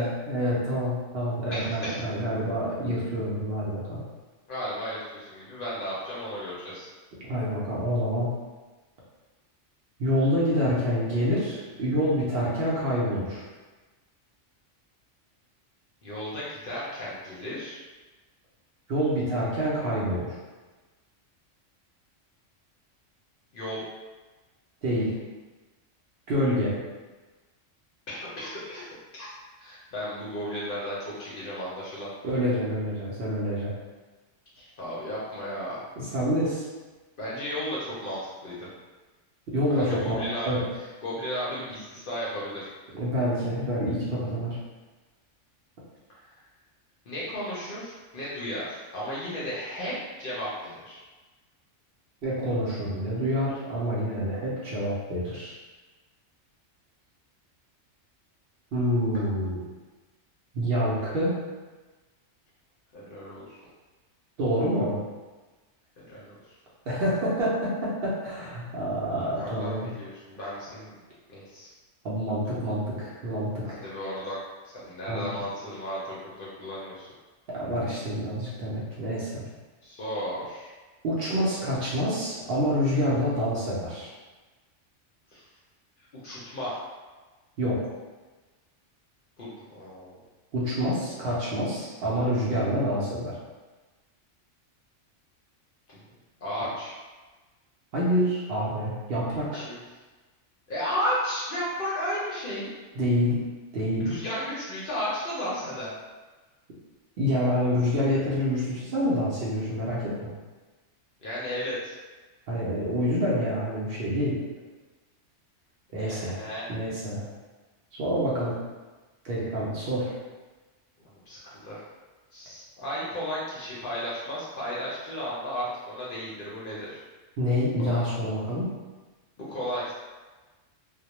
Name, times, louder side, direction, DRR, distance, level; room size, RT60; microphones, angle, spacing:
voice 1, 0.0-4.0 7.2-8.3 10.0-13.5 18.9-20.4 24.8-25.1 26.3-26.8 32.2-33.7 36.0-36.6 39.5-40.2 40.5-40.6 42.9-44.6 52.2-55.6 58.7-59.6 60.5-61.4 64.4-65.0 66.9-69.9 72.0-73.8 75.1-75.3 77.5-79.4 81.0-84.1 87.6-87.8 90.5-93.4 96.6-96.7 97.9-99.5 102.9-103.4 103.7-104.1 107.2-110.3 112.5-114.3 115.9-116.4 116.7-117.2 117.9-118.5 119.2-120.1 127.4-128.7, equal, 60° right, -7 dB, 0.7 m, -27 dB
voice 2, 1.5-2.0 4.5-6.9 16.0-17.8 23.5-23.8 28.1-28.9 29.1-29.3 29.6-32.1 34.6-35.9 37.2-38.7 39.7-40.6 41.0-42.7 46.1-46.3 47.1-49.9 50.2-51.0 59.1-59.2 62.9-63.6 66.1-66.4 69.3-70.9 71.3-71.7 73.6-74.4 74.7-77.1 79.8-80.7 85.3-85.4 86.2-86.8 89.4-90.2 95.9-96.0 96.4-96.9 99.5-99.8 100.7-102.7 104.0-105.9 111.2-112.0 116.0-116.7 119.8-120.0 121.0-121.8 122.3-127.0 127.8-128.0 129.4-129.9, equal, 55° left, -7 dB, 0.6 m, -34 dB
2.2 x 2.1 x 2.9 m, 1.2 s
omnidirectional pair, 1.3 m